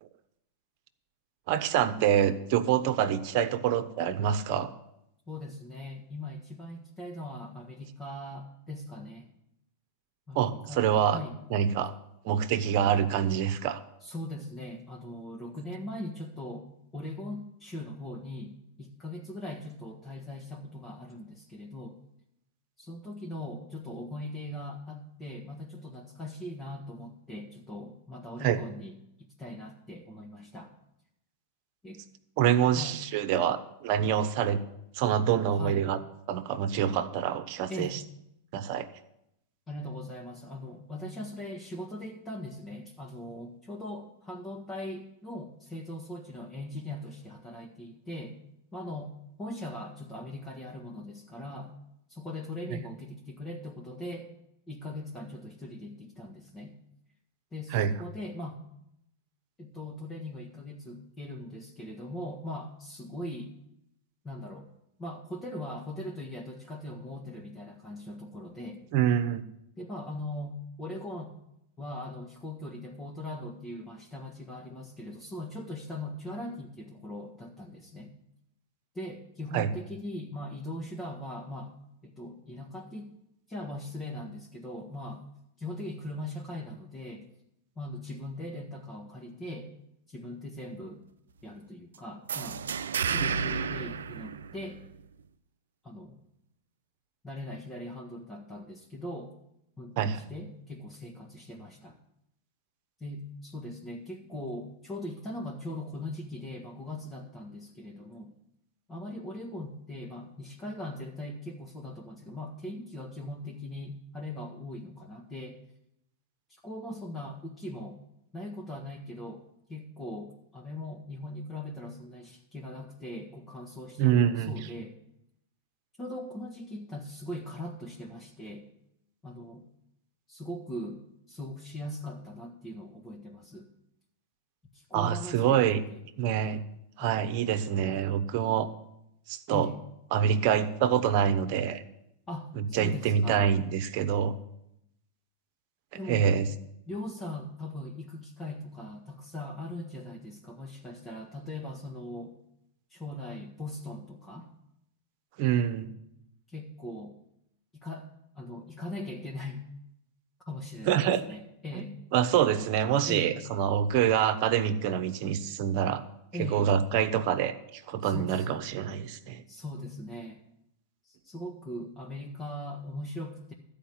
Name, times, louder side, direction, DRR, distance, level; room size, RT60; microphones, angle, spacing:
voice 1, 1.5-4.7 10.3-11.2 11.5-11.9 12.2-13.8 28.4-28.6 32.4-34.6 35.0-36.0 36.3-38.0 38.5-38.9 57.7-57.9 68.9-69.4 79.5-79.7 100.0-100.2 124.0-124.5 134.9-135.8 136.2-136.6 137.0-138.7 139.3-139.7 140.1-141.8 142.6-144.3 146.1-146.5 155.4-155.9 160.9-161.2 161.7-161.9 162.1-166.0 166.5-169.4, right 9 dB, 55° right, 11 dB, 1.0 m, -26 dB
voice 2, 5.3-9.3 10.3-11.4 14.0-22.0 22.8-30.7 31.8-32.0 32.7-33.0 35.5-35.9 37.7-38.0 39.7-48.4 48.7-49.1 49.4-51.7 52.1-54.3 54.7-56.7 57.5-58.6 59.6-63.5 64.2-64.7 65.0-68.8 69.8-71.3 71.8-78.1 78.9-81.7 82.0-83.2 83.5-85.3 85.6-87.3 87.8-89.7 90.1-91.0 91.4-92.6 93.0-94.8 95.8-96.2 97.2-99.3 99.8-102.0 103.0-108.3 108.9-115.6 116.5-118.0 118.3-119.4 119.7-124.9 126.0-128.7 129.2-129.6 130.3-131.0 131.3-133.7 134.7-135.6 135.9-136.0 137.0-137.1 139.5-139.8 142.3-143.5 145.9-146.3 146.9-152.4 152.9-154.5 155.6-156.0 156.5-157.1 157.7-158.1 158.3-159.6 160.4-161.9 163.1-163.4 166.3-166.7 168.0-168.7 169.5-170.4 171.0-173.5, left 1 dB, 20° left, 0 dB, 1.6 m, -40 dB
sound 1, 92.3-95.0, right 6 dB, 80° right, 0.5 m, -32 dB
13.0 x 5.0 x 9.0 m, 0.82 s
hypercardioid pair, 105°, 0 cm